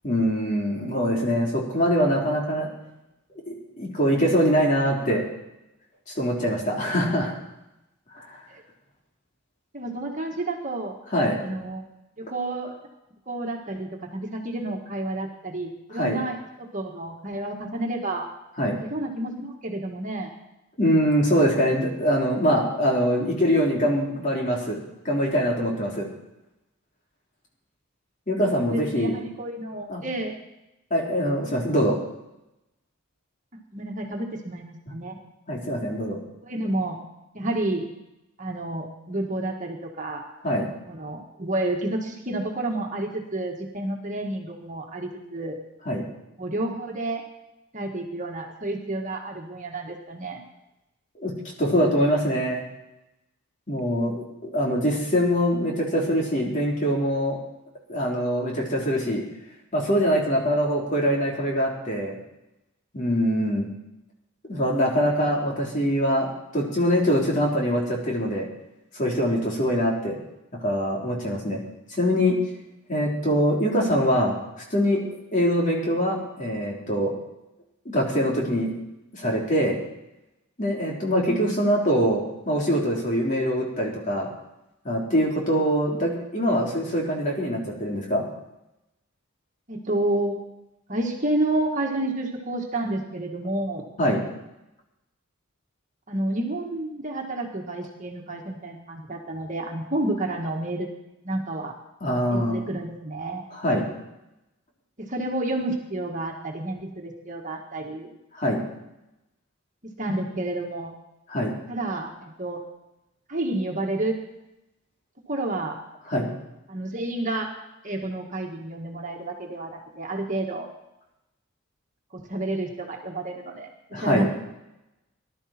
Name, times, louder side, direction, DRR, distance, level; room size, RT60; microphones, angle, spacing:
voice 1, 0.0-2.7 3.5-5.2 6.2-7.3 8.1-8.3 11.1-11.4 15.9-16.2 18.6-18.8 20.8-24.8 25.1-26.1 28.3-29.1 29.9-30.0 30.9-32.0 35.5-36.2 40.4-40.7 45.9-46.0 51.2-51.3 51.6-52.6 53.7-57.4 57.9-59.2 59.7-62.1 62.9-63.7 64.4-66.3 66.5-68.5 68.9-70.2 70.6-71.6 72.0-72.4 72.9-74.4 74.7-75.0 75.3-77.1 77.9-78.7 79.1-79.8 80.6-84.3 84.8-88.3 94.0-94.2 102.0-102.6 103.6-103.8 108.3-108.6 111.3-111.5 116.1-116.3 123.9-124.3, equal, 40° left, -2 dB, 3.7 m, -23 dB
voice 2, 9.7-10.9 11.4-11.8 12.2-12.7 13.3-18.3 18.8-20.3 28.6-30.3 33.7-35.2 36.4-37.0 37.3-37.9 38.4-40.3 40.9-45.6 46.4-47.2 47.7-50.4 81.2-81.5 89.7-90.4 90.9-93.9 96.1-100.9 101.2-101.7 102.3-103.4 105.0-108.1 109.8-110.9 111.7-112.6 113.3-114.2 115.3-115.8 116.7-117.5 117.8-120.7 122.1-124.3, right 2 dB, 35° right, 1 dB, 1.8 m, -30 dB
19.0 x 12.0 x 4.5 m, 0.91 s
head